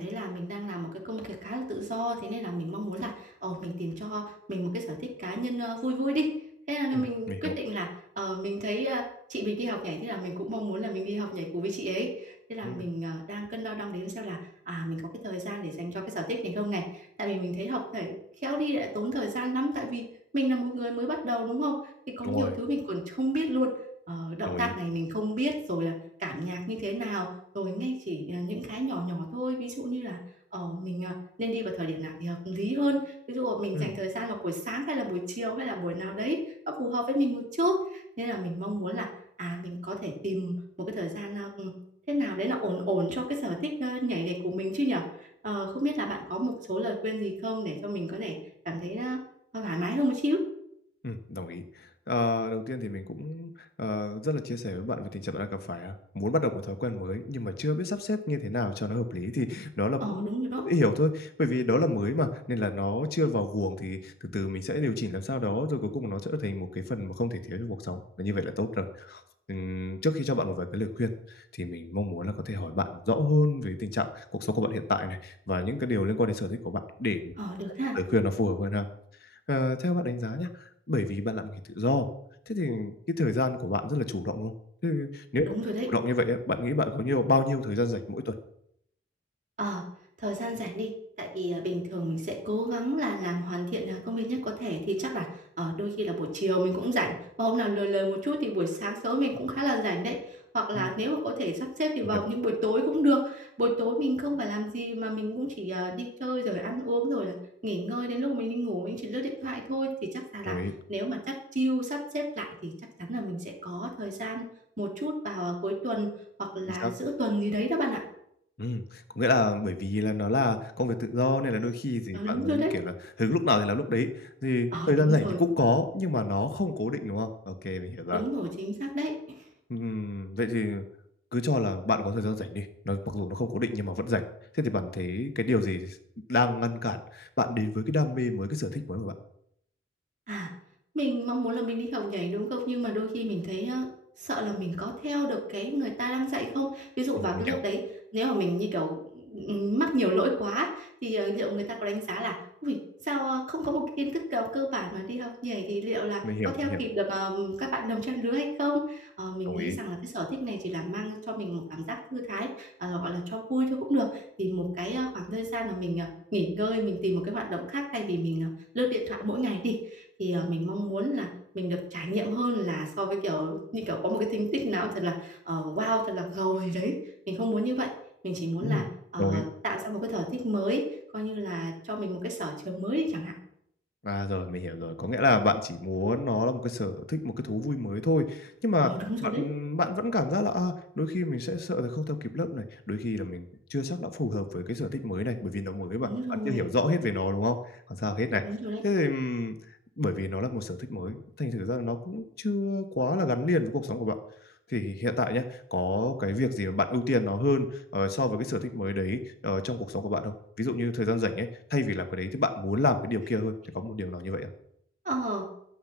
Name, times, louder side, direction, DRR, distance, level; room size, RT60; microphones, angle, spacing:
voice 1, 0.0-6.3 6.7-7.9 8.2-14.4 14.7-18.1 18.4-20.0 20.3-21.8 22.2-23.7 24.1-25.9 26.2-30.2 30.5-36.4 36.7-39.1 39.4-41.8 42.1-45.0 45.4-48.4 48.6-49.2 49.5-50.4 60.0-60.6 77.4-78.0 85.4-85.9 89.6-89.8 90.2-90.9 91.2-95.3 95.6-100.2 100.5-107.3 107.6-110.6 110.9-112.7 113.0-114.4 114.8-116.1 116.4-118.0 122.1-122.7 124.7-125.4 128.1-129.1 140.3-140.5 140.9-143.9 144.2-147.8 148.1-152.4 152.6-152.8 153.0-156.2 156.6-168.5 168.7-177.0 177.3-177.9 178.2-178.8 179.1-180.8 181.1-183.3 188.8-189.4 196.0-196.7 198.4-198.8 215.0-215.5, equal, 45° right, 2 dB, 2.9 m, -31 dB
voice 2, 6.9-7.5 12.6-12.8 22.2-22.5 24.5-24.7 33.7-33.9 51.0-53.5 53.8-60.3 60.6-69.2 69.5-77.3 77.9-78.9 79.5-82.1 82.5-84.5 84.8-85.5 85.9-88.3 100.7-100.9 102.1-102.2 110.4-110.7 116.7-116.9 118.6-122.9 123.2-128.2 129.7-130.8 131.3-134.2 134.5-136.0 136.3-139.1 147.2-147.6 156.2-156.8 159.5-159.8 178.6-178.9 179.2-179.4 184.0-188.9 189.2-197.6 197.9-198.4 198.8-199.6 200.0-204.2 204.7-214.5, left 2 dB, 55° left, 9 dB, 1.1 m, -29 dB
12.5 x 7.4 x 7.3 m, 0.70 s
head